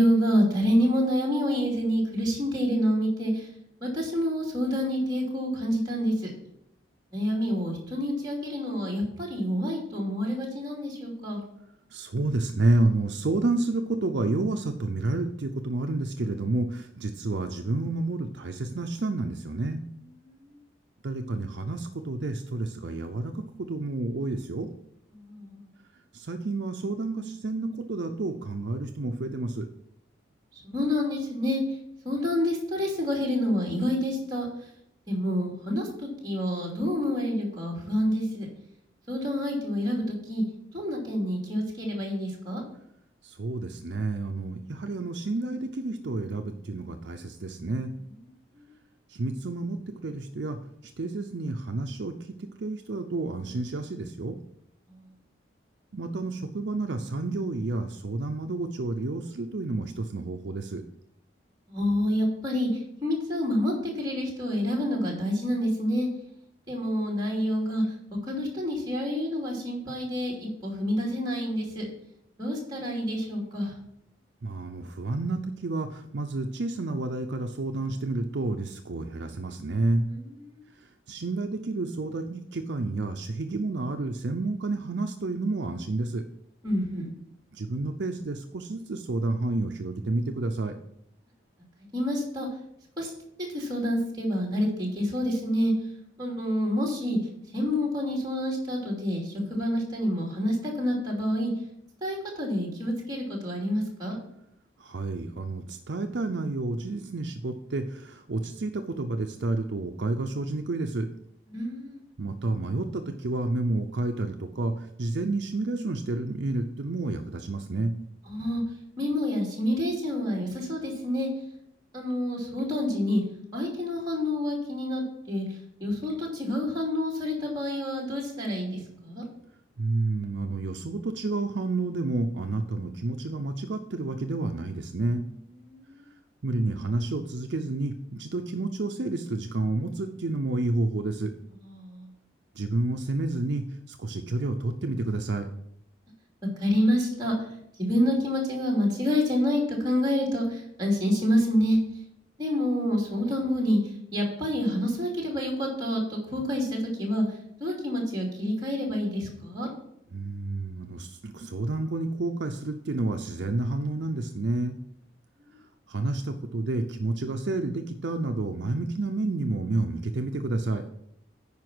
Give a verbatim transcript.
人が誰にも悩みを言えずに苦しんでいるのを見て、私も相談に抵抗を感じたんです。悩みを人に打ち明けるのはやっぱり弱いと思われがちなんでしょうか？そうですね。あの、相談することが弱さと見られるっていうこともあるんですけれども、実は自分を守る大切な手段なんですよね。誰かに話すことでストレスが和らぐことも多いですよ。最近は相談が自然なことだと考える人も増えてます。そうなんですね。相談でストレスが減るのは意外でした。でも、話すときはどう思われるか不安です。相談相手を選ぶとき、どんな点に気をつければいいですか？そうですね。あの、やはりあの信頼できる人を選ぶっていうのが大切ですね。秘密を守ってくれる人や否定せずに話を聞いてくれる人だと安心しやすいですよ。またあの職場なら産業医や相談窓口を利用するというのも一つの方法です。ああ、やっぱり秘密を守ってくれる人を選ぶのが大事なんですね。でも内容が他の人に知られるのが心配で一歩踏み出せないんです。どうしたらいいでしょうか？まあ、あの不安な時はまず小さな話題から相談してみるとリスクを減らせますね。うん。信頼できる相談機関や守秘義務のある専門家に話すというのも安心です。うんうん。自分のペースで少しずつ相談範囲を広げてみてください。わかりました。少しずつ相談すれば慣れていけそうですね。あの、もし専門家に相談した後で職場の人にも話したくなった場合、伝え方で気をつけることはありますか？はい、あの伝えたい内容を事実に絞って落ち着いた言葉で伝えると誤解が生じにくいです。うん。また迷った時はメモを書いたりとか事前にシミュレーションしてみるっていうのも役立ちますね。ああ、メモやシミュレーションは良さそうですね。あの、相談時に相手の反応が気になって予想と違う反応をされた場合はどうしたらいいですか？うーん、あの予想と違う反応でもあなたの気持ちが間違ってるわけではないですね。無理に話を続けずに一度気持ちを整理する時間を持つっていうのもいい方法です。自分を責めずに少し距離を取ってみてください。わかりました。自分の気持ちが間違いじゃないと考えると安心しますね。でも、相談後にやっぱり話さなければよかったと後悔したときは、どう気持ちを切り替えればいいですか？うーん、あのす相談後に後悔するっていうのは自然な反応なんですね。話したことで気持ちが整理できたなど前向きな面にも目を向けてみてください。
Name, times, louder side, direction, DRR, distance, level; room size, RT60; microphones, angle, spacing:
voice 1, 0.0-3.5 3.8-6.3 7.1-11.4 20.3-20.4 25.1-25.7 30.6-31.6 32.0-34.5 35.1-38.5 39.1-40.4 40.7-42.6 48.6-48.7 54.9-55.1 61.7-66.1 66.7-67.8 68.3-71.8 72.4-73.7 80.1-80.6 86.6-87.1 91.9-92.5 93.0-93.1 93.5-95.7 96.2-97.2 97.5-101.5 102.0-104.2 111.5-112.0 118.3-118.6 119.0-121.3 121.9-123.2 123.5-125.5 125.8-129.2 135.6-136.1 141.6-142.1 146.6-147.3 147.8-151.8 152.4-153.8 154.1-157.2 157.6-159.7, equal, 20° right, -1 dB, 2.6 m, -28 dB
voice 2, 11.9-19.8 21.0-24.7 26.1-29.7 43.2-47.9 49.1-50.6 50.8-54.4 55.9-60.8 74.4-80.1 81.1-86.2 87.5-90.7 104.8-111.1 112.2-117.9 129.8-135.2 136.4-141.3 142.6-145.5 160.1-164.8 165.9-170.8, right 2 dB, 60° right, 6 dB, 0.6 m, -30 dB
9.5 x 5.2 x 6.1 m, 0.74 s
head